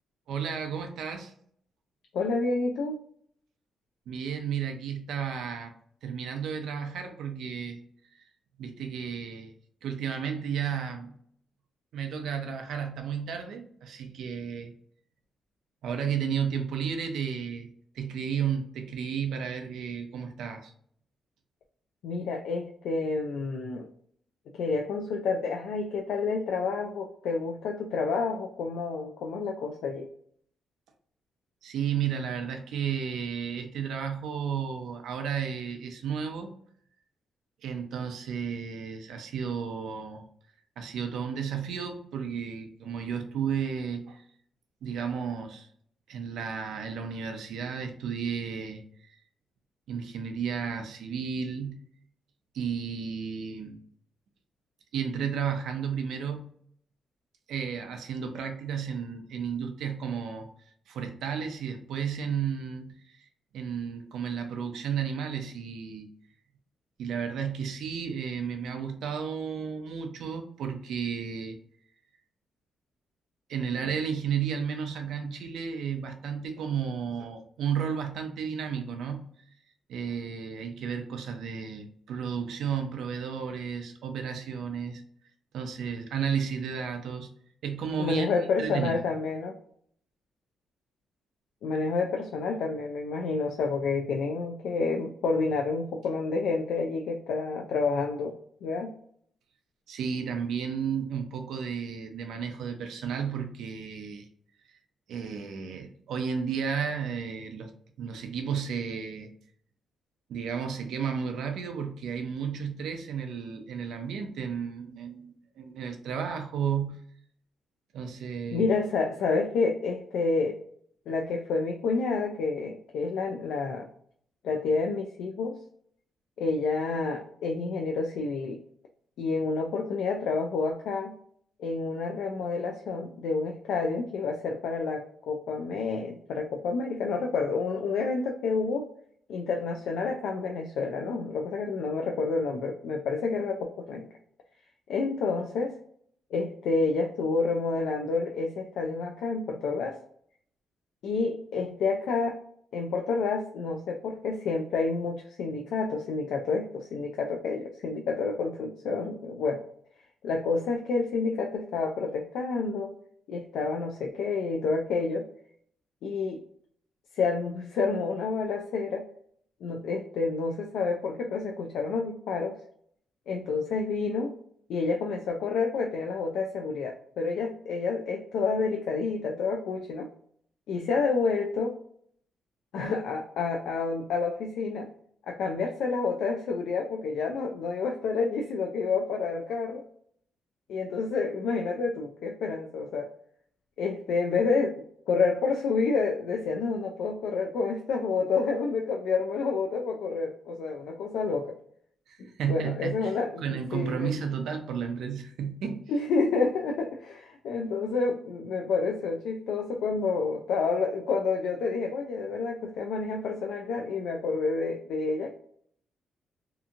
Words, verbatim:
Hola, ¿cómo estás? Hola, bien, ¿y tú? Bien, mira, aquí estaba terminando de trabajar porque viste que, que últimamente ya me toca trabajar hasta muy tarde, así que ahora que tenía un tiempo libre te, te escribí, un, te escribí para ver eh, cómo estabas. Mira, este, mm, quería consultarte, ajá, ¿y qué tal el trabajo? ¿Te gusta tu trabajo? ¿Cómo, cómo es la cosa allí? Sí, mira, la verdad es que este trabajo ahora eh, es nuevo. Entonces ha sido, ha sido todo un desafío porque como yo estuve, digamos, en la, en la universidad, estudié ingeniería civil y, y entré trabajando primero eh, haciendo prácticas en, en industrias como forestales y después en, en, como en la producción de animales. Y Y la verdad es que sí, eh, me, me ha gustado mucho porque en el área de la ingeniería, al menos acá en Chile, es bastante como un rol bastante dinámico, ¿no? Eh, hay que ver cosas de producción, proveedores, operaciones, entonces análisis de datos. Es como bien Manejo de personal entretenido. también, ¿no? Manejo de personal también, me imagino, o sea, porque tienen que coordinar un poco de gente allí que está trabajando, ¿verdad? Sí, también un poco de, de manejo de personal porque eh, hoy en día eh, los, los equipos se, digamos, se queman muy rápido porque hay mucho estrés en el, en el ambiente, en, en- en el trabajo. Entonces, Mira, sa- sabes que este, la que fue mi cuñada, que, que es la, la, la tía de mis hijos, ella es ingeniero civil y en una oportunidad trabajó acá en una remodelación de un estadio que iba a ser para la Copa, Amé- para Copa América, no recuerdo, un, un evento que hubo internacional acá en Venezuela, ¿no? Lo que pasa es que no me recuerdo el nombre, me parece que era la Copa América. Entonces, este, ella estuvo remodelando el- ese estadio acá en Puerto Ordaz. Y este acá en Puerto Ordaz, no sé por qué siempre hay muchos sindicatos, sindicato esto, sindicato aquello, sindicato de la construcción. Bueno, la cosa es que el sindicato estaba protestando y estaba no sé qué y todo aquello. Y se armó, se armó una balacera, no, este, no se sabe por qué, pero se escucharon los disparos. Entonces vino y ella comenzó a correr porque tenía las botas de seguridad, pero ella, ella es toda delicadita, toda cuchi, ¿no? Y se ha devuelto a, a- a don- a la oficina a cambiarse las botas de seguridad porque ya no, no iba a estar allí, sino que iba para el carro. Y entonces, imagínate tú, qué esperanza, o sea, este, en vez de correr por su vida, decía, no, no puedo correr con estas botas, déjame cambiarme las botas para correr. O sea, una cosa loca. Bueno, esa es una, con el sí, compromiso total por la empresa. entonces me pareció chistoso cuando estaba habla- cuando yo te dije, oye, de verdad que usted maneja personalidad y me acordé de, de ella.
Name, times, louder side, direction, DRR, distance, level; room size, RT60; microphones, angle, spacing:
voice 1, 0.3-1.3 4.1-5.7 6.0-7.8 8.1-8.2 8.6-9.5 9.8-11.1 11.9-14.7 15.8-20.7 31.6-36.5 37.6-40.3 40.8-44.2 44.8-45.7 46.1-49.2 49.9-51.8 52.5-53.8 54.9-56.5 57.5-60.5 60.9-63.3 63.5-66.1 67.0-71.6 73.5-79.3 79.9-85.0 85.5-87.3 87.6-88.3 88.6-89.0 99.9-104.3 105.1-107.7 108.0-109.3 110.3-117.0 117.9-118.7 202.1-203.2 203.4-205.8, right 7 dB, 80° right, 5 dB, 0.5 m, -33 dB
voice 2, 2.1-3.0 22.0-23.9 24.5-30.1 88.0-89.6 91.6-98.3 98.6-98.9 118.5-120.6 121.1-123.9 124.4-125.6 126.4-128.6 129.2-131.1 131.6-138.9 139.3-144.1 144.9-145.8 146.3-150.0 151.0-152.4 152.7-159.6 160.2-162.9 163.3-165.3 166.0-166.4 167.1-169.0 169.6-172.6 173.3-174.3 174.7-180.1 180.7-181.8 182.7-184.9 185.3-189.8 190.7-193.1 193.8-201.6 202.2-204.1 205.9-215.4, left 4 dB, 90° left, 2 dB, 0.3 m, -29 dB
2.8 x 2.5 x 2.4 m, 0.63 s
wide cardioid pair, 165°, 0 cm